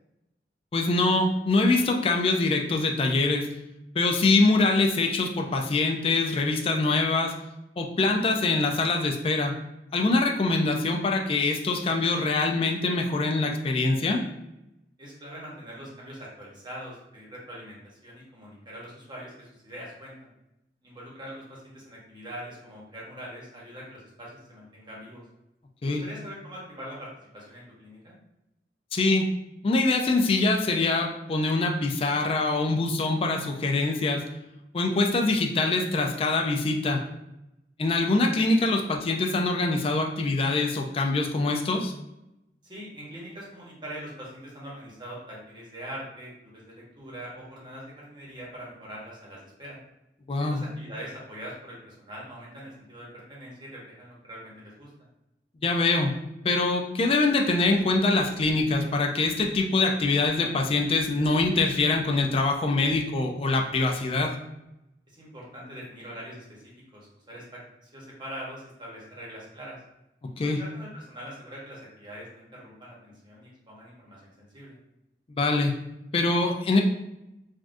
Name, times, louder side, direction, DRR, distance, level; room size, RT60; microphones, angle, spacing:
voice 1, 0.7-3.5 3.9-7.3 7.8-9.5 9.9-14.2 25.8-26.0 28.9-29.3 29.6-34.2 34.7-37.0 37.8-41.9 50.3-50.6 55.6-56.1 56.4-64.3 70.4-70.6 75.4-75.7 76.1-76.8, left 3 dB, 35° left, 2 dB, 0.4 m, -24 dB
voice 2, 15.0-20.3 20.8-25.2 25.8-28.2 42.6-49.8 50.5-54.9 65.1-69.8 70.4-74.7, equal, 25° right, -5 dB, 1.0 m, -43 dB
3.5 x 2.3 x 2.5 m, 0.88 s
head